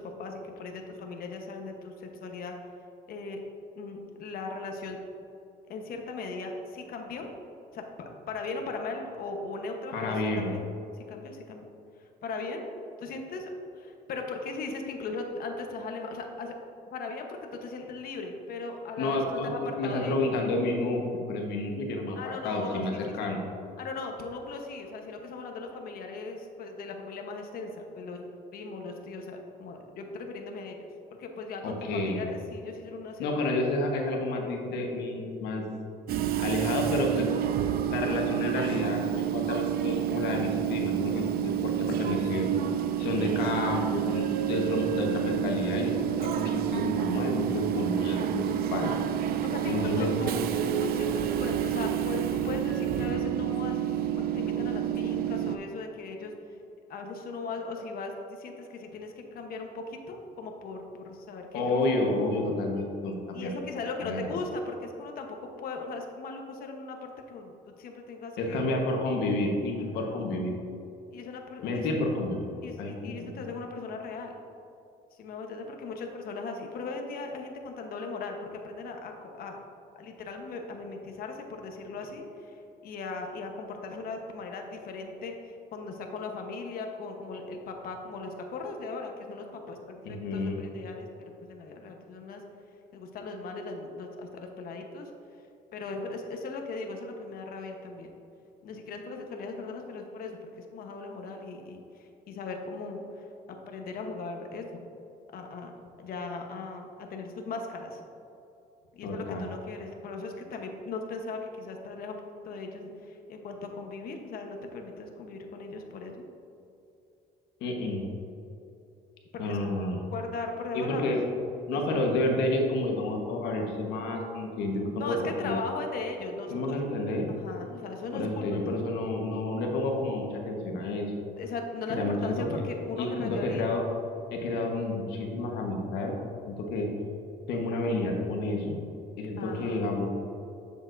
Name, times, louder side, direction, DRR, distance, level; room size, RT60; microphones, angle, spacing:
voice 1, 0.0-2.6 3.1-3.4 3.7-5.0 5.7-7.3 7.7-10.6 10.9-11.7 12.2-12.6 13.0-16.6 16.9-20.1 22.1-23.3 23.8-30.8 31.2-33.3 49.4-56.3 56.9-61.8 63.3-68.6 69.8-70.2 71.1-72.0 72.6-74.4 75.2-79.6 79.9-92.4 92.9-95.1 95.7-98.1 98.6-103.2 103.7-104.9 105.3-108.0 108.9-112.2 112.4-116.3 119.3-119.6 119.8-121.1 121.7-122.0 125.0-126.9 127.4-128.7 131.4-133.8 139.4-139.8, left 3 dB, 60° left, 3 dB, 1.0 m, -38 dB
voice 2, 9.9-10.5 19.0-21.0 21.3-22.2 22.4-23.4 31.6-32.2 33.2-35.6 36.4-37.3 37.9-42.5 43.0-48.4 48.7-48.9 49.6-50.1 61.5-63.5 64.0-64.4 68.4-70.5 71.6-72.5 72.8-73.3 90.0-90.6 109.0-109.5 117.6-118.1 119.4-120.0 120.7-121.2 121.7-125.2 125.4-125.6 126.5-127.3 128.1-131.1 131.9-132.6 133.0-133.8 134.3-136.1 136.5-136.9 137.5-138.8 139.2-140.1, left 2 dB, 85° left, 1 dB, 1.2 m, -30 dB
Train / Subway metro underground, 36.1-55.6, right 10 dB, 65° right, 0.4 m, -29 dB
8.1 x 7.0 x 2.6 m, 2.8 s
cardioid pair, 110°, 17 cm